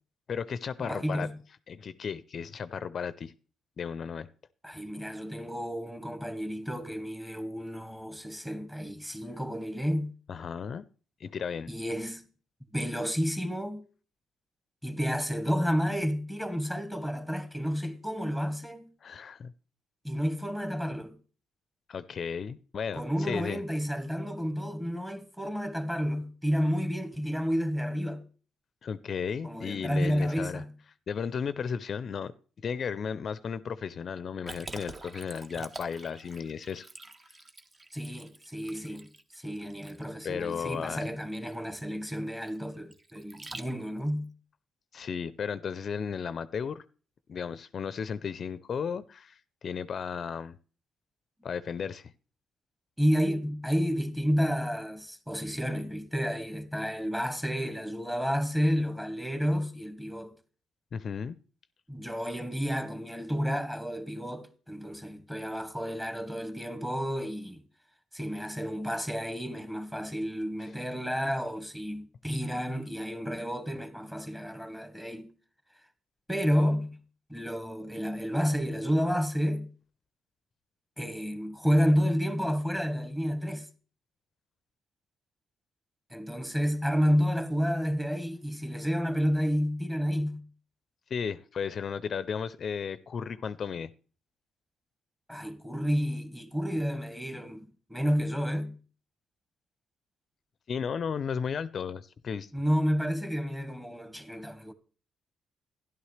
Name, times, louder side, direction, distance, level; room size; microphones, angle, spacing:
voice 1, 0.3-1.3 1.7-3.3 3.8-4.3 10.3-10.8 11.2-11.7 19.0-19.5 21.9-23.6 28.8-30.6 31.1-32.3 32.6-36.9 40.2-41.0 44.9-46.8 47.3-50.6 51.4-52.1 60.9-61.4 70.6-70.7 91.1-93.9 100.7-102.5, left 6 dB, 50° left, 0.5 m, -34 dB
voice 2, 0.8-1.3 4.6-10.1 11.7-12.2 12.7-13.8 14.8-18.9 20.0-21.2 22.9-28.2 29.4-30.7 37.9-39.1 39.4-44.3 53.0-60.3 61.9-67.6 68.1-75.3 76.3-77.0 77.3-79.7 81.0-83.7 86.1-90.5 95.3-98.8 102.5-104.7, equal, 10° right, 1.4 m, -30 dB
Liquid, 34.5-44.1, right 2 dB, 30° right, 0.9 m, -47 dB
13.0 x 11.0 x 3.3 m
cardioid pair, 90°, 0 cm